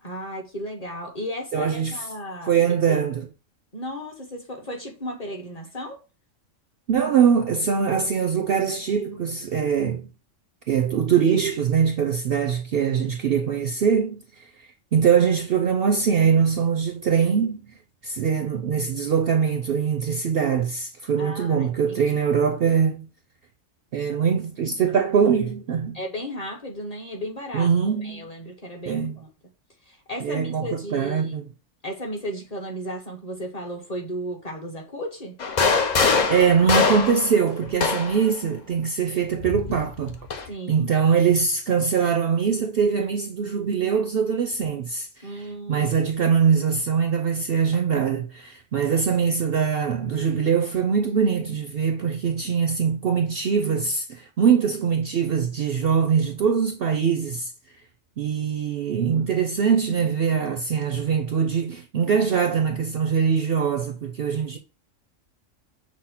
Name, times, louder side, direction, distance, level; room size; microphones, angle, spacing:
voice 1, 0.0-3.0 3.7-6.0 21.2-22.2 25.9-27.7 28.0-29.3 29.8-31.4 31.8-35.4 40.5-40.9 45.2-45.9, equal, 35° left, 0.9 m, -34 dB
voice 2, 1.5-2.0 2.5-3.3 6.9-10.1 10.7-14.2 14.9-17.7 18.0-23.1 23.9-26.0 27.5-28.3 28.9-29.2 30.2-31.4 36.3-40.2 40.7-45.3 45.7-57.5 58.2-64.6, right 7 dB, 65° right, 0.6 m, -22 dB
sound 1, 35.4-38.3 39.4-40.5, left 4 dB, 50° left, 0.5 m, -23 dB
6.1 x 2.1 x 4.1 m
omnidirectional pair, 1.4 m